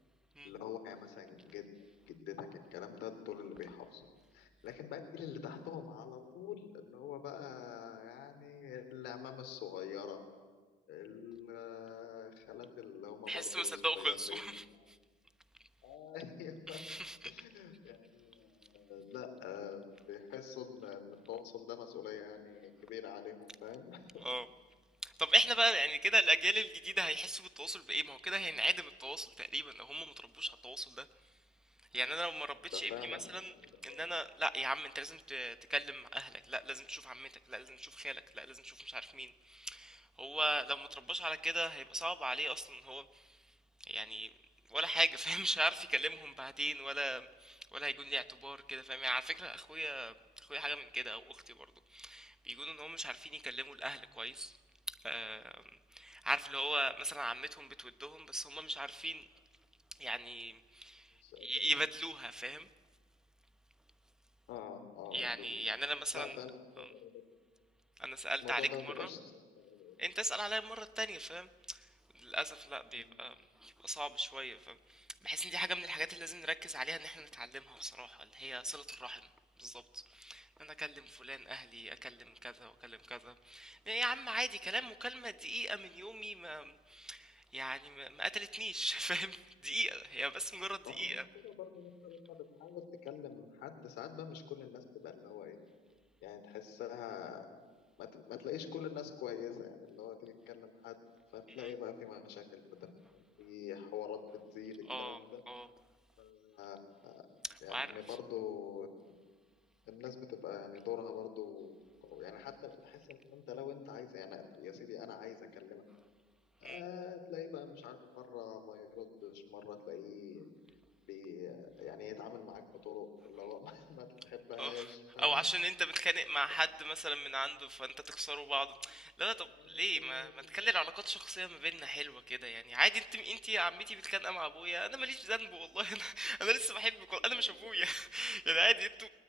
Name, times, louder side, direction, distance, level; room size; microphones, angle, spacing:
voice 1, 0.4-1.7 2.1-4.1 4.3-10.2 10.9-14.9 15.8-16.8 17.2-24.2 32.7-34.0 61.2-61.7 64.5-65.5 66.1-67.2 68.4-70.0 72.9-73.2 90.8-95.6 96.2-97.5 98.0-101.0 101.3-102.6 103.1-105.4 106.2-107.2 107.6-109.0 109.8-115.8 116.6-120.4 121.0-125.4 129.5-130.3 137.4-137.5, left 9 dB, 80° left, 3.4 m, -46 dB
voice 2, 13.3-14.6 16.7-17.3 24.2-24.5 25.0-31.1 31.9-33.5 33.8-43.2 43.8-44.3 44.7-51.6 51.9-54.5 54.9-55.5 55.9-59.3 60.0-61.1 61.4-62.7 65.1-66.4 68.0-69.1 70.0-71.8 72.1-73.3 73.6-79.2 79.6-91.2 101.6-101.7 104.9-105.2 105.5-105.7 107.7-107.9 116.6-116.8 124.6-124.9 125.2-139.1, right 1 dB, 5° right, 1.0 m, -37 dB
21.5 x 19.5 x 9.2 m
cardioid pair, 110°, 17 cm